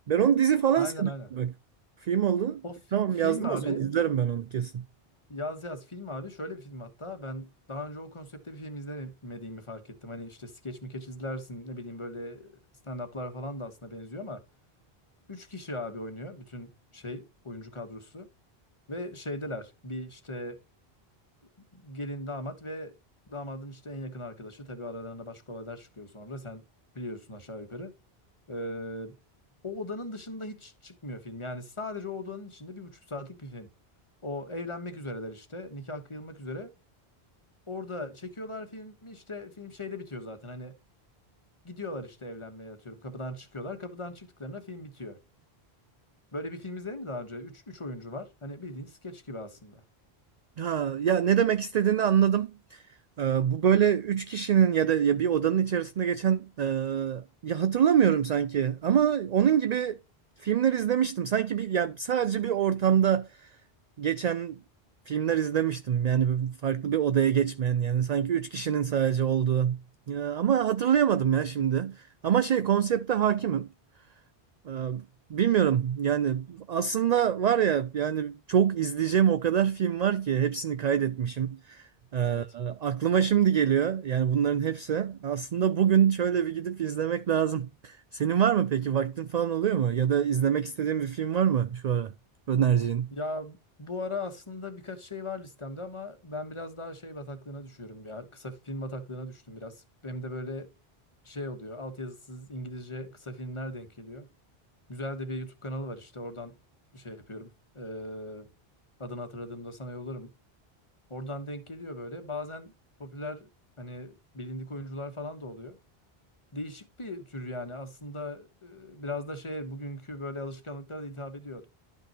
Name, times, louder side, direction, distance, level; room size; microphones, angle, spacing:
voice 1, 0.1-1.1 1.4-1.5 2.0-2.6 2.9-4.8 50.6-52.8 53.2-60.0 60.4-63.5 64.0-64.6 65.1-69.8 70.1-73.7 74.7-75.0 75.3-92.1 92.5-93.1, right 9 dB, 55° right, 0.5 m, -25 dB
voice 2, 0.7-1.3 2.6-2.8 3.2-3.8 5.3-14.4 15.3-18.3 18.9-20.6 21.7-22.9 23.3-26.6 26.9-27.9 28.5-29.1 29.6-33.7 34.2-36.7 37.7-40.7 41.6-45.2 46.3-49.8 82.2-82.4 93.1-100.7 101.2-104.3 104.9-106.5 106.9-108.5 109.0-110.3 111.1-112.7 113.0-113.5 113.8-115.8 116.5-121.7, left 1 dB, 30° left, 1.3 m, -38 dB
11.5 x 5.3 x 3.0 m
omnidirectional pair, 1.1 m